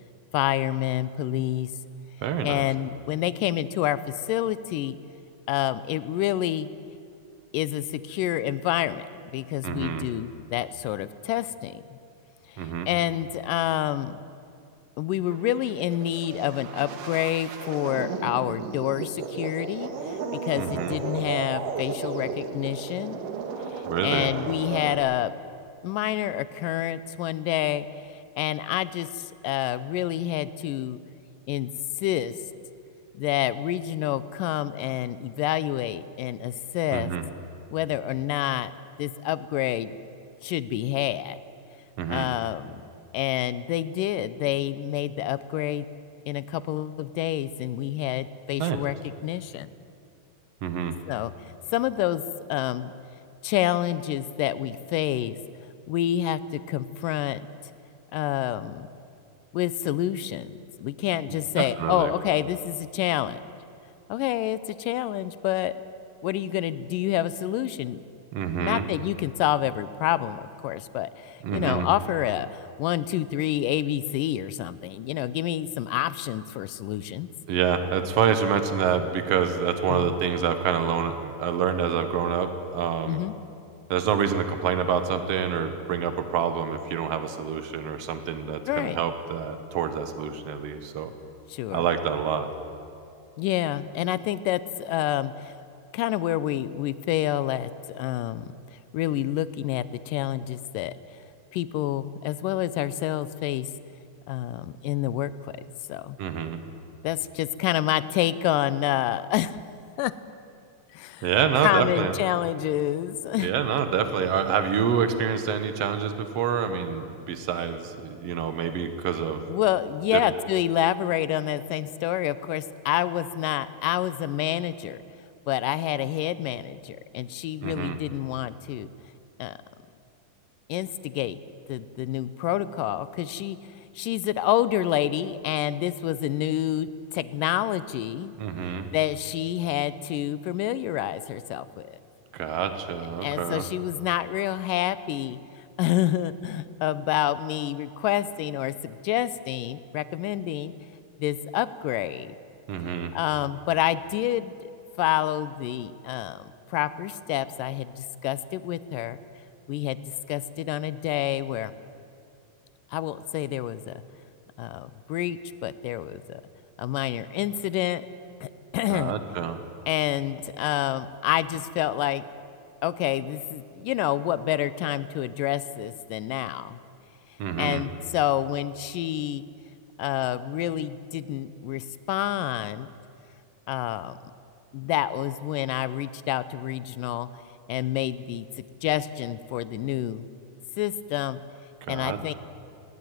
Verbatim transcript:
firemen, police. Very nice. And when they came into our facility, um, it really is a secure environment because mm-hmm. we do that sort of testing. Mm-hmm. And um, we were really in need of an upgrade for our door security because mm-hmm. it didn't have facial recognition. Really? And we had a minor occurrence one day, and I just uh, really had to insist that Regional come and evaluate and assess mm-hmm. whether or not this upgrade should be had. Mm-hmm. Um, and they did. They made the upgrade in a couple of days, and we had facial oh. recognition. Mm-hmm. So some of those um, challenges that we face, we have to confront um, with solutions. We can't just say, oh, okay, this is a challenge. Okay, it's a challenge, but what are you going to do? You have a solution? Mm-hmm. Not that you can solve every problem, of course, but, you mm-hmm. know, offer a one, two, three, A B C or something. You know, give me some options for solutions. Yeah, it's funny you mention that because that's one of the things I've kind of learned, I learned as I've grown up. Um, mm-hmm. There's no reason to complain about something or bring up a problem if you don't have a solution or something that's right. going to help that, towards that solution at least. So sure. I like that a lot. Yeah, and I think that's um, kind of where we, we fail at um, really looking at the challenges that people, as well as ourselves, face um, in the workplace. So mm-hmm. that's just kind of my take on uh, yeah, no, common definitely. challenges. Yeah, no, definitely. Are, have you experienced any challenges before? I mean, besides, you know, maybe because of... Well, yeah, to elaborate on that same story, of course, I was not, I was a manager, but I had a head manager, and she really mm-hmm. didn't want to um, instigate the, the new protocol, because she, she's an older lady, and this was a new technology mm-hmm. that she had to familiarize herself with. Gotcha. Okay. And so she was not real happy about me requesting or suggesting, recommending this upgrade. Mm-hmm. Um, but I did follow the um, proper steps. I had discussed it with her. We had discussed it on a day where I won't say there was a, a breach, but there was a, a minor incident. uh, and um, I just felt like, okay, this is, you know, what better time to address this than now? Mm-hmm. And so when she uh, really didn't respond, um, that was when I reached out to Regional and made the suggestion for the new system. God. And I think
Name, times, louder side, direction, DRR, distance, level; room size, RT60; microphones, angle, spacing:
voice 1, 0.3-1.7 2.4-5.0 5.5-6.7 7.5-9.1 9.3-12.0 12.5-14.2 15.0-23.2 23.7-25.3 25.8-31.0 31.5-31.7 32.0-32.4 33.1-37.1 37.7-38.7 39.0-40.0 40.4-41.4 42.1-42.8 43.1-45.9 46.3-49.7 51.1-51.3 51.7-52.2 52.5-52.9 53.4-55.4 55.9-57.5 58.1-58.9 59.5-63.4 64.1-65.7 66.2-68.0 68.6-77.3 79.9-80.2 83.1-83.3 88.7-89.0 91.5-91.8 93.4-95.6 95.9-98.5 98.9-100.9 101.5-103.7 104.3-105.5 105.9-106.2 107.0-109.6 110.0-110.2 110.9-111.3 111.6-113.5 119.5-125.0 125.5-128.9 129.4-129.5 130.7-131.4 131.7-133.6 134.0-138.3 138.9-142.0 143.2-145.4 145.8-150.7 151.2-152.3 153.2-154.5 155.0-159.2 159.7-161.7 162.9-163.9 164.6-166.4 166.8-168.1 168.4-168.5 168.7-169.1 169.9-172.2 172.8-176.8 177.6-179.4 180.0-182.9 183.7-184.1 184.7-187.3 187.7-188.5 188.8-190.3 190.8-191.4 191.9-192.3, left 13 dB, 80° left, 16 dB, 2.3 m, -28 dB
voice 2, 2.2-2.6 9.6-10.1 12.6-12.9 20.6-20.9 23.9-24.3 36.9-37.3 42.0-42.3 48.6-48.8 50.6-51.0 61.6-62.1 68.3-68.9 71.4-71.9 77.5-83.2 83.9-91.1 91.7-92.5 106.2-106.6 111.2-112.1 113.4-119.4 120.1-120.2 127.6-128.0 138.4-138.9 142.3-143.7 152.7-153.1 168.9-169.6 177.4-177.9 191.9-192.3, right 7 dB, 60° right, 9 dB, 2.0 m, -27 dB
sound 1, 15.3-25.0, right 5 dB, 75° right, 3.1 m, -34 dB
20.0 x 18.0 x 9.3 m, 2.5 s
omnidirectional pair, 3.8 m